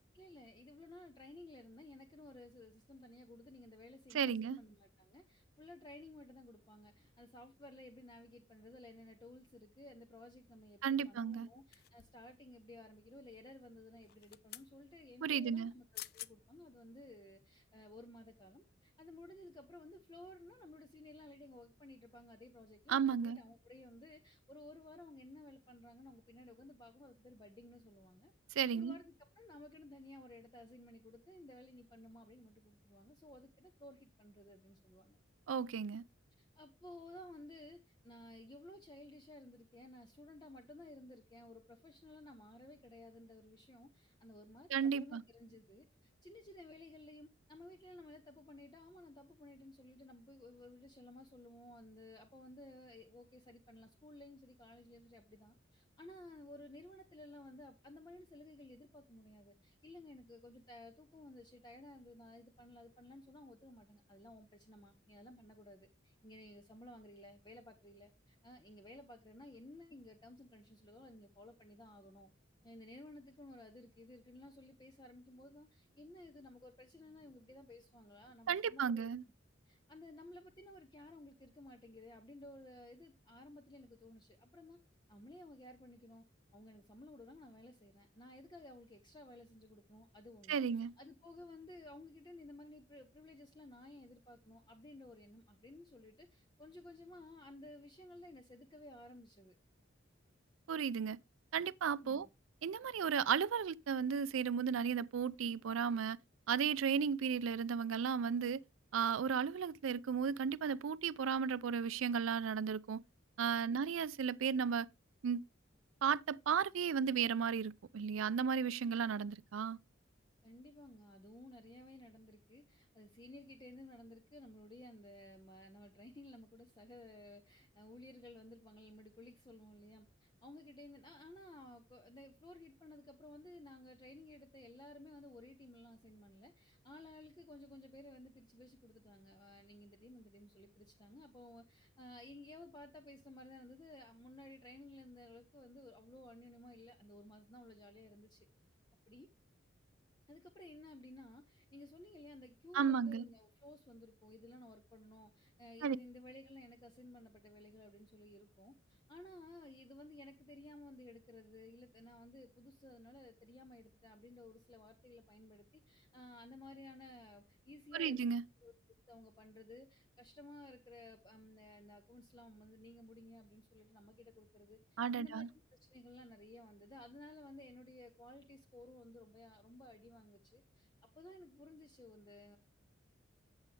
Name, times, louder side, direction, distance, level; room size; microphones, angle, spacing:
voice 1, 0.1-28.3 28.7-35.2 36.4-72.3 72.6-79.1 79.7-84.8 85.1-86.2 86.5-99.6 102.0-102.3 113.6-113.8 120.4-148.5 149.1-149.3 150.3-168.2 168.6-168.7 169.1-175.4 175.8-182.6, left 1 dB, 20° left, 0.7 m, -56 dB
voice 2, 4.1-4.6 10.8-11.5 15.2-15.7 22.9-23.4 28.6-28.9 35.5-36.0 44.7-45.2 78.5-79.2 90.5-90.9 100.7-101.2 101.5-102.3 102.6-106.2 106.5-108.6 108.9-113.0 113.4-114.9 115.2-115.4 116.0-119.8 152.7-153.2 155.8-156.0 167.9-168.4 175.0-175.5, right 7 dB, 85° right, 0.4 m, -34 dB
sound 1, 11.7-12.3 14.0-14.7 15.7-15.8 15.9-16.3 16.9-17.0, left 14 dB, 50° left, 0.3 m, -49 dB
8.9 x 7.2 x 3.3 m
head